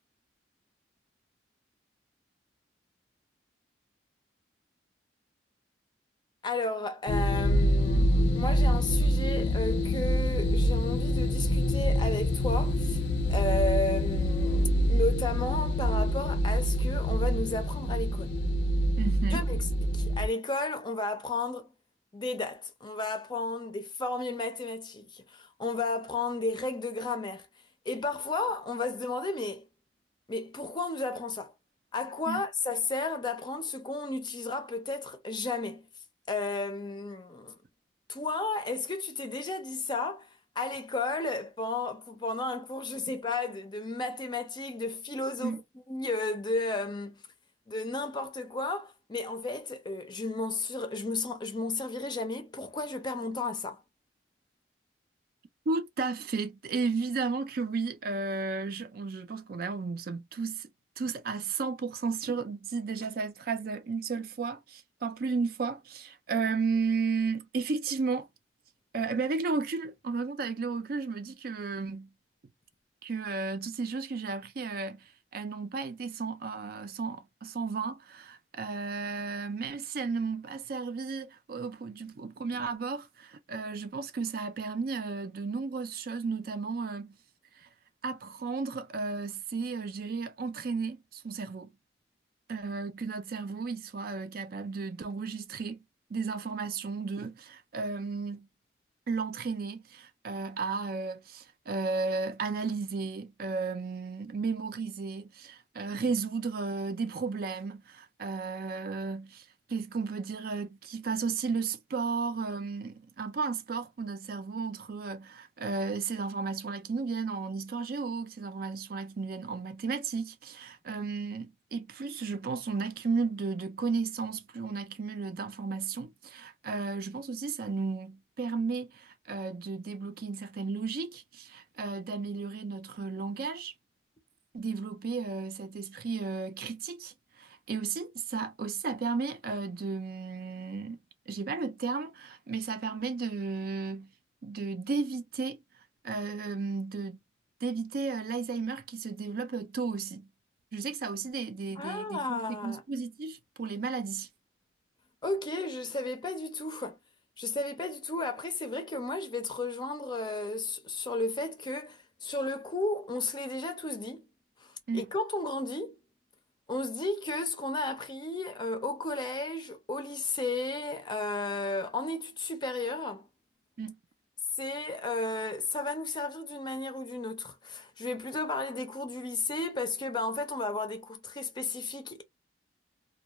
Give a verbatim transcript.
Alors, euh, moi j'ai un sujet euh, que j'ai envie de discuter avec toi, euh, notamment par rapport à ce qu'on va nous apprendre à l'école. Je Mhm. m'explique. À l'école, on va apprendre des dates, on va apprendre des formules mathématiques, on va apprendre des règles de grammaire. Et parfois, on va se demander, mais, mais pourquoi on nous apprend ça? À quoi Mhm. ça sert d'apprendre ce qu'on n'utilisera peut-être jamais? Euh, Toi, est-ce que tu t'es déjà dit ça à l'école pen- pour- pendant un cours, je sais pas, de, de mathématiques, de philosophie, euh, de, euh, de n'importe quoi, mais en fait, euh, je ne m'en sur- je me sens, je m'en servirai jamais. Pourquoi je perds mon temps à ça? Tout à fait. Évidemment que oui. Euh, je, je pense qu'on a, nous sommes tous, tous à cent pour cent sûrs dit déjà cette phrase une seule fois, enfin plus d'une fois. Euh, effectivement, euh, mais avec le recul, en fin de compte, avec le recul, je me dis que que euh, toutes ces choses que j'ai apprises, euh, elles n'ont pas été sans, euh, sans, sans vain. Euh, même si elles ne m'ont pas servi au, au- du- au premier abord, euh, je pense que ça a permis euh, de nombreuses choses, notamment euh, apprendre, euh, c'est, euh, je dirais, entraîner son cerveau. Euh, que notre cerveau il soit euh, capable de, d'enregistrer des informations, de euh, l'entraîner euh, à euh, euh, analyser, euh, mémoriser, euh, résoudre euh, des problèmes. Euh, qu'est-ce qu'on peut dire euh, qu'il fasse aussi le sport, euh, un peu un sport pour notre cerveau entre euh, euh, ces informations-là qui nous viennent en histoire géo, ces informations-là qui nous viennent en mathématiques. Euh, et plus, je pense, on accumule de, de connaissances, plus on accumule d'informations. Euh, je pense aussi que ça nous permet euh, de débloquer une certaine logique, euh, d'améliorer notre langage, développer euh, cet esprit euh, critique. Et aussi, ça, aussi, ça permet euh, de... hum, j'ai pas le terme, mais ça permet de, de, d'éviter euh, de, d'éviter euh, l'Alzheimer qui se développe euh, tôt aussi. Je sais que ça a aussi des, des, des, des conséquences Ah, positives pour les maladies. ok, je savais pas du tout. Je savais pas du tout. Après, c'est vrai que moi, je vais te rejoindre euh, sur sur le fait que, sur le coup, on se l'est déjà tous dit. Et Mm. quand on grandit, on se dit que ce qu'on a appris euh, au collège, au lycée, euh, en études supérieures, Mm. c'est, euh, ça va nous servir d'une manière ou d'une autre. Je vais plutôt parler des cours du lycée parce que, bah, en fait, on va avoir des cours très spécifiques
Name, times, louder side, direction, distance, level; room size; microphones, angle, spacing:
voice 1, 6.4-13.0 13.3-18.4 19.3-19.7 19.9-21.7 22.1-27.5 27.9-29.7 30.3-31.5 31.9-35.9 36.3-37.6 38.1-40.3 40.6-45.6 45.9-47.2 47.7-53.8 151.8-152.8 155.2-157.0 157.4-164.3 164.6-164.7 164.9-166.0 166.7-173.2 174.6-182.2, left 3 dB, 25° left, 0.5 m, -33 dB
sound 1, 7.1-20.3, equal, 75° left, 0.5 m, -26 dB
voice 2, 19.0-19.4 32.3-32.4 45.4-45.6 55.7-60.7 61.0-68.3 68.9-72.1 73.0-87.2 87.6-87.7 88.0-91.7 92.5-95.8 96.1-98.5 99.1-109.4 109.7-133.7 134.5-141.0 141.3-144.1 144.4-145.6 146.0-147.2 147.6-150.3 150.7-154.3 164.9-165.1 173.8-174.0, right 4 dB, 55° right, 0.4 m, -34 dB
2.2 x 2.2 x 2.8 m
head